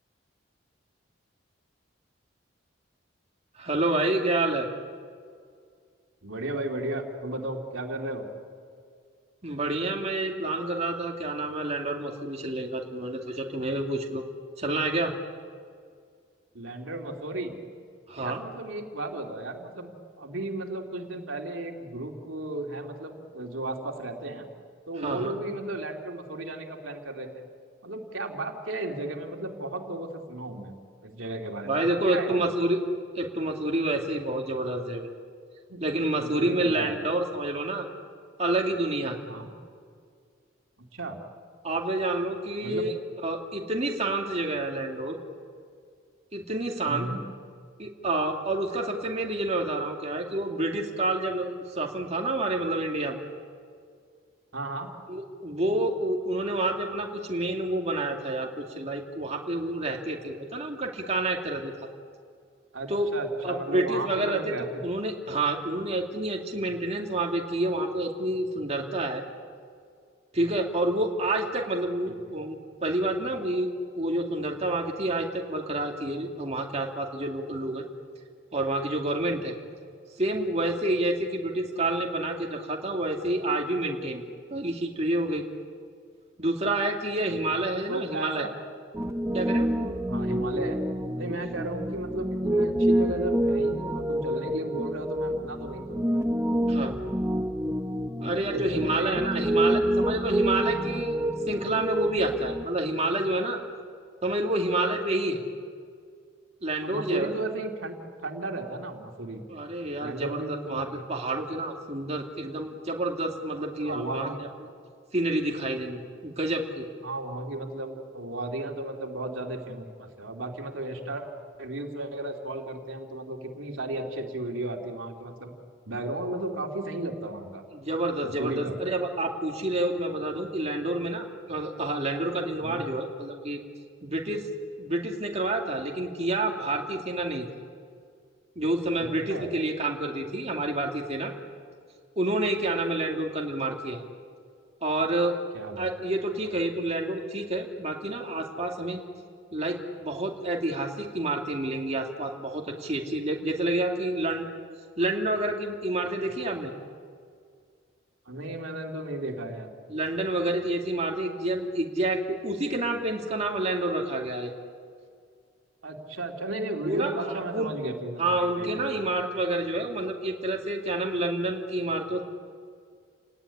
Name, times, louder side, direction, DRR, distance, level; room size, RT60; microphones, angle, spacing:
voice 1, 3.6-4.7 9.4-14.2 14.6-15.1 18.1-18.4 25.0-25.3 31.6-32.8 33.1-35.1 35.8-37.9 38.4-39.2 41.6-42.9 43.2-45.2 46.3-47.1 47.8-53.2 55.1-61.7 62.9-63.1 63.4-69.2 70.3-73.7 74.0-77.8 78.5-79.6 80.2-84.2 84.5-85.4 86.4-88.5 89.3-89.7 96.7-96.9 98.2-101.2 101.5-103.6 104.2-105.4 106.6-107.3 109.5-114.5 115.1-116.9 127.7-133.6 134.0-134.4 134.8-137.5 138.6-141.3 142.2-144.0 144.8-145.3 145.8-149.0 149.5-154.5 155.0-156.7 159.9-164.5 166.8-167.3 167.5-167.7 168.2-172.2, right 2 dB, 35° right, 1 dB, 2.4 m, -28 dB
voice 2, 6.2-8.3 16.5-17.5 18.2-24.5 24.9-27.4 27.8-30.8 31.0-32.5 35.7-35.8 36.2-37.0 39.3-39.5 40.8-41.2 42.6-42.9 46.8-47.2 54.5-54.9 62.7-65.0 72.1-72.3 79.3-79.4 87.3-87.6 87.9-88.5 90.1-90.8 91.1-96.2 98.5-99.4 106.8-107.9 108.2-109.4 110.0-111.1 113.8-114.4 117.0-121.3 121.6-125.5 125.9-127.6 128.2-128.7 132.6-132.8 139.0-139.5 145.5-146.1 146.4-146.5 158.3-159.7 165.8-168.2 168.6-169.0, right 2 dB, 90° right, 3 dB, 2.8 m, -34 dB
Piano, 88.9-102.6, right 1 dB, 15° right, 1.3 m, -27 dB
30.0 x 18.0 x 10.0 m, 2.1 s
head